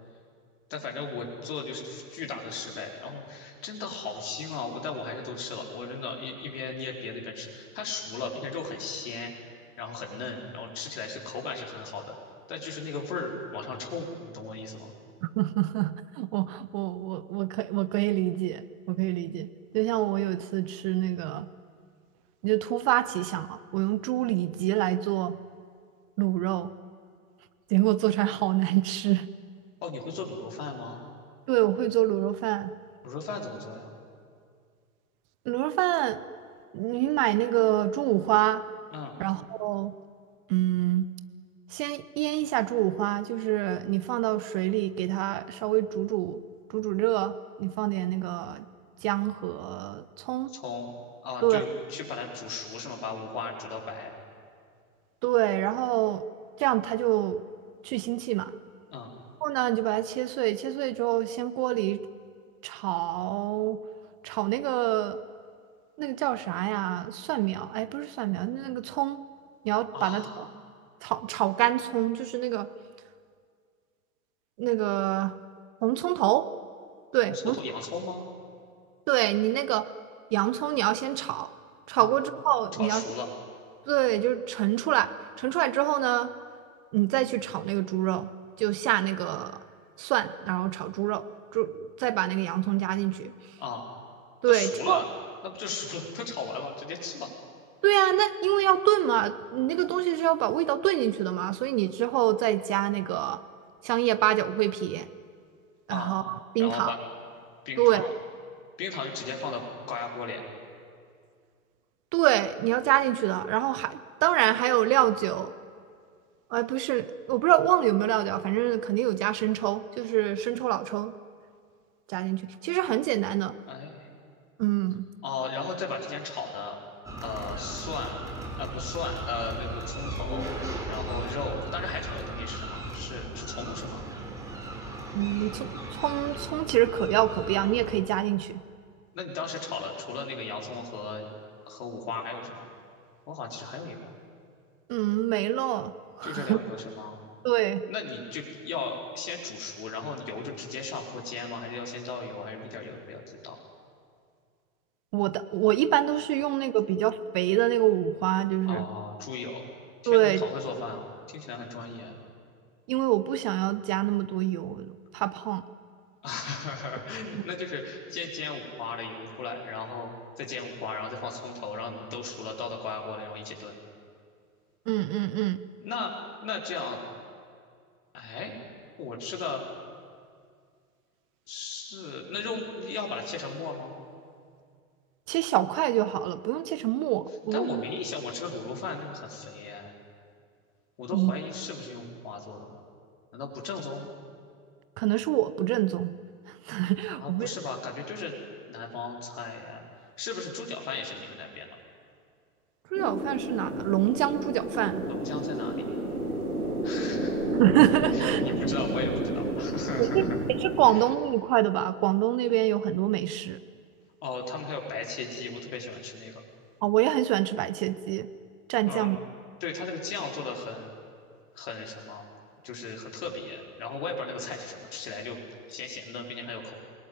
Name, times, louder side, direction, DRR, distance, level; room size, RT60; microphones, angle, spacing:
voice 1, 0.7-9.3 9.8-12.1 12.5-14.9 29.8-31.0 33.0-33.9 38.9-39.2 50.5-50.9 51.2-54.1 58.9-59.1 69.9-70.5 77.2-78.2 82.0-82.2 82.8-83.3 93.6-93.8 94.4-95.0 95.4-97.3 105.9-106.1 106.6-107.0 107.7-108.1 108.8-110.4 123.7-124.1 125.2-126.8 127.2-128.2 128.6-130.5 130.9-134.0 139.1-141.3 141.7-142.6 143.3-144.0 146.2-147.2 147.9-153.6 158.6-159.7 160.0-162.2 166.2-170.1 170.4-173.7 175.8-176.1 176.4-177.0 178.1-178.6 179.0-179.6 181.5-183.9 187.5-189.9 191.0-192.7 193.3-194.0 197.1-198.3 198.7-199.8 200.2-201.7 205.0-205.8 206.8-207.3 208.1-210.4 210.9-211.0 214.2-216.4 218.8-219.1 219.6-220.9 221.5-222.2 222.6-225.4 225.7-226.7, left 4 dB, 45° left, 1 dB, 4.3 m, -36 dB
voice 2, 15.2-19.5 19.7-21.5 22.4-25.4 26.2-26.7 27.7-29.3 31.5-32.7 35.5-36.2 36.7-38.6 39.2-39.9 40.5-41.1 41.7-46.4 46.7-48.7 49.0-50.5 51.4-51.6 55.2-56.3 56.6-57.4 57.8-58.5 59.4-62.0 62.6-63.8 64.2-65.2 66.0-69.2 69.6-70.5 71.0-72.7 74.6-75.3 75.8-76.5 77.1-77.6 79.1-79.9 80.3-81.5 81.9-83.0 83.9-85.1 85.4-86.3 86.9-88.3 88.6-89.6 90.0-91.3 91.5-93.3 94.4-95.0 97.8-103.4 103.8-105.1 105.9-106.9 107.8-108.1 112.1-115.5 116.5-121.1 122.1-123.5 124.6-125.1 135.1-138.6 144.9-146.6 147.4-147.8 155.1-158.9 160.1-160.4 162.9-165.6 174.9-175.6 185.3-187.8 191.1-191.3 195.0-196.1 196.5-197.5 202.9-205.1 207.5-208.6 210.0-213.6 216.8-218.3 218.7-219.2, right 16 dB, 25° right, 15 dB, 0.6 m, -26 dB
sound 1, 127.1-138.0, right 1 dB, 5° right, 3.8 m, -37 dB
sound 2, 203.0-210.9, right 1 dB, 85° right, 4.1 m, -30 dB
27.5 x 18.5 x 9.7 m, 2.1 s
figure-of-eight pair, 105°, 44 cm